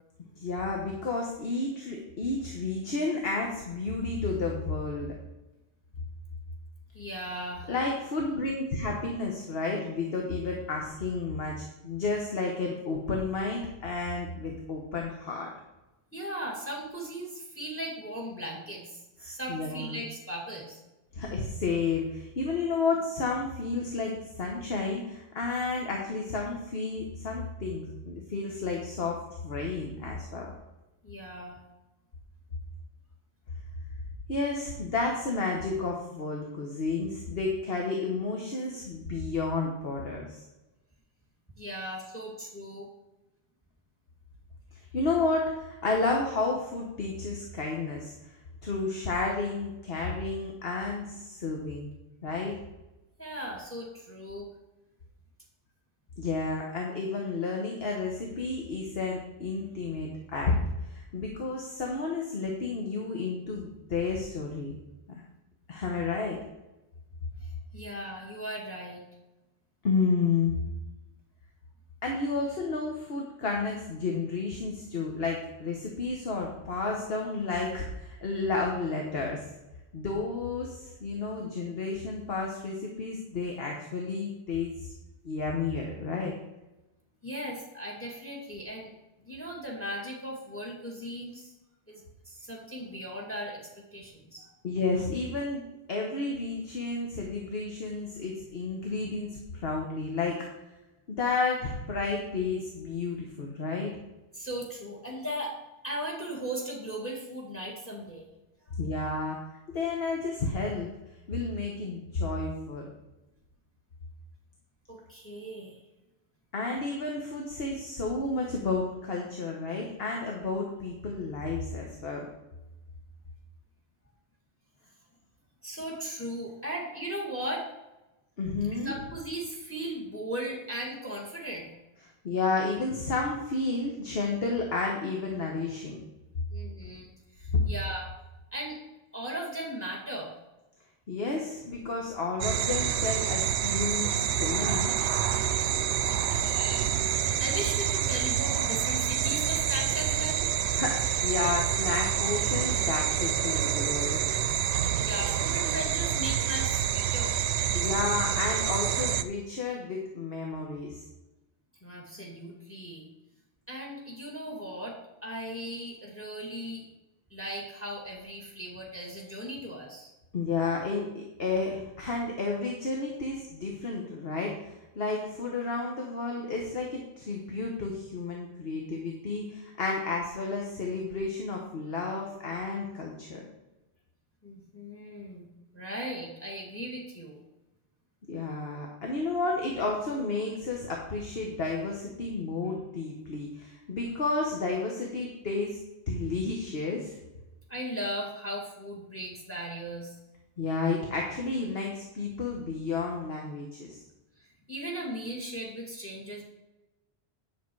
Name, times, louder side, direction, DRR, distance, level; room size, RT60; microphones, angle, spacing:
voice 1, 0.4-5.1 7.7-15.5 19.2-20.0 21.1-30.5 34.3-40.4 44.9-48.1 48.6-51.9 52.2-52.6 56.2-60.6 60.9-64.8 65.1-65.2 65.7-66.4 68.2-68.3 69.8-70.6 72.0-79.4 79.9-84.9 85.2-86.3 94.6-95.6 95.9-100.4 101.1-104.0 108.8-109.4 109.7-110.9 111.3-112.8 116.5-122.3 128.4-128.9 132.2-136.0 137.5-137.6 141.1-144.9 150.8-154.2 157.7-161.0 170.3-183.5 188.3-195.8 196.1-197.2 200.6-204.0, left 3 dB, 65° left, 0 dB, 1.5 m, -31 dB
voice 2, 6.9-7.7 16.1-20.8 31.0-31.6 41.6-42.9 53.2-54.5 67.4-69.0 87.2-88.9 89.2-91.5 91.9-93.6 93.9-94.5 104.3-105.5 105.8-108.3 114.9-115.8 125.6-127.7 128.8-131.7 136.5-137.1 137.4-138.1 138.5-138.8 139.1-140.3 146.0-150.5 155.0-157.4 161.8-163.0 163.7-165.0 165.2-166.8 167.3-170.1 184.4-185.5 185.7-187.4 197.7-200.2 204.7-206.4, equal, 10° left, 0 dB, 2.0 m, -37 dB
sound 1, 142.4-159.2, right 10 dB, 90° right, 0.8 m, -27 dB
10.0 x 6.7 x 4.7 m, 1.0 s
omnidirectional pair, 1.1 m